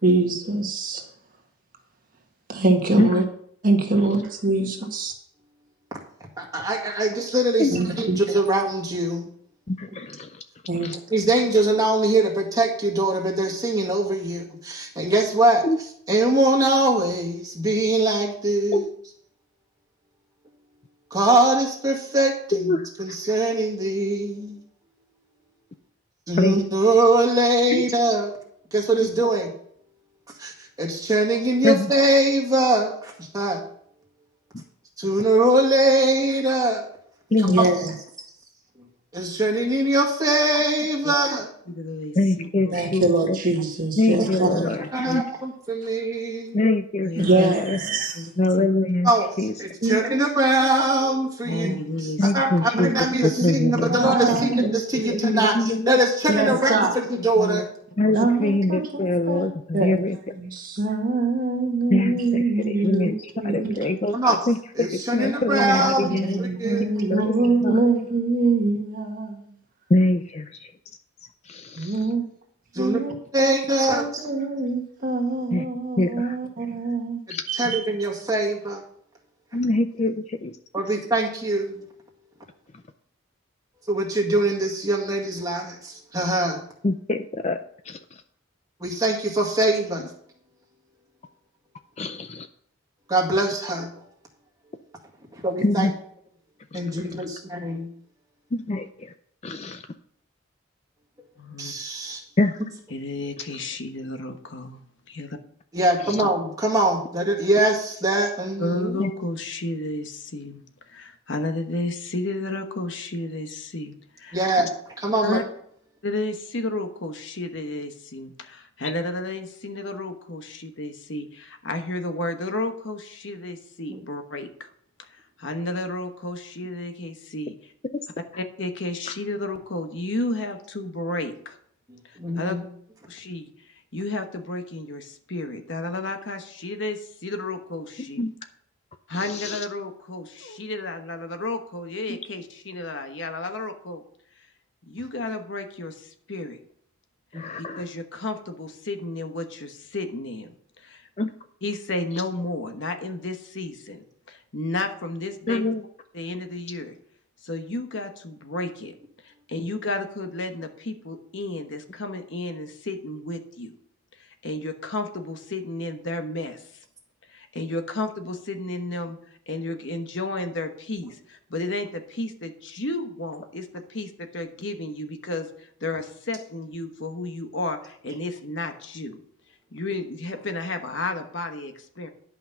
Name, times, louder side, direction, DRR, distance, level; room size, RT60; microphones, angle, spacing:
voice 1, 0.0-1.0 2.5-3.2 3.6-5.1 7.7-8.2 10.7-10.9 37.5-37.9 42.7-44.8 47.2-48.3 49.8-50.2 51.6-51.8 52.7-55.5 56.3-57.0 58.1-58.8 59.3-59.5 59.7-60.0 60.4-63.9 66.0-69.4 71.8-72.2 72.7-73.5 73.9-77.2 77.5-77.8, right 3 dB, 40° right, 2 dB, 1.7 m, -24 dB
voice 2, 6.4-9.3 11.1-15.6 16.1-18.8 21.1-22.7 23.0-24.6 26.3-28.3 28.7-29.5 30.4-33.6 35.0-36.8 37.4-37.7 39.1-41.5 44.2-44.3 44.9-46.7 49.0-51.7 52.0-57.6 64.1-64.4 64.8-66.9 72.7-73.0 73.3-74.2 77.3-78.8 80.7-81.8 83.9-86.6 88.8-90.0 93.1-93.9 95.4-96.0 96.7-97.9 101.6-102.2 105.7-109.0 114.3-114.7 115.0-115.4 123.9-124.0 132.2-132.6 147.3-147.4, right 1 dB, 15° right, -1 dB, 1.9 m, -22 dB
voice 3, 9.7-10.3 10.8-11.0 15.6-15.8 18.7-18.8 22.5-22.9 26.4-26.6 27.7-27.9 31.6-31.9 34.5-34.6 37.3-37.6 42.2-43.4 44.0-45.2 46.5-47.8 48.4-49.1 49.4-49.5 52.2-52.9 53.2-54.4 55.1-56.0 58.0-60.2 61.9-63.1 63.4-66.4 67.1-67.3 67.6-67.8 69.9-70.5 71.5-72.0 75.5-75.7 76.0-76.3 77.3-77.4 79.5-80.5 86.8-87.6 87.9-88.0 92.0-92.5 95.6-95.9 96.7-96.8 98.5-99.1 99.4-99.8 102.4-102.6 106.1-106.2 109.0-109.1 138.2-138.3 139.1-139.6 142.1-142.2 147.3-147.8 151.2-151.3 155.5-155.8, left 2 dB, 30° left, 8 dB, 0.5 m, -24 dB
voice 4, 41.7-42.7 44.3-44.7 45.0-45.2 47.0-47.5 48.1-48.3 48.6-48.7 51.4-52.3 54.0-54.1 54.4-54.5 57.2-57.7 58.0-58.2 101.4-101.7 102.9-104.8 105.1-105.4 106.2-106.3 108.6-110.6 110.9-114.4 115.2-115.4 116.0-124.7 125.0-125.1 125.4-127.7 128.4-131.6 132.0-132.6 133.1-133.5 133.9-138.3 139.1-144.0 144.9-146.6 147.8-150.5 150.8-151.1 151.6-155.6 156.1-156.9 157.4-158.9 159.2-163.7 164.4-166.6 167.3-169.2 169.5-179.2 179.7-182.1, left 2 dB, 65° left, 6 dB, 1.1 m, -32 dB
11.0 x 5.8 x 5.7 m, 0.65 s
head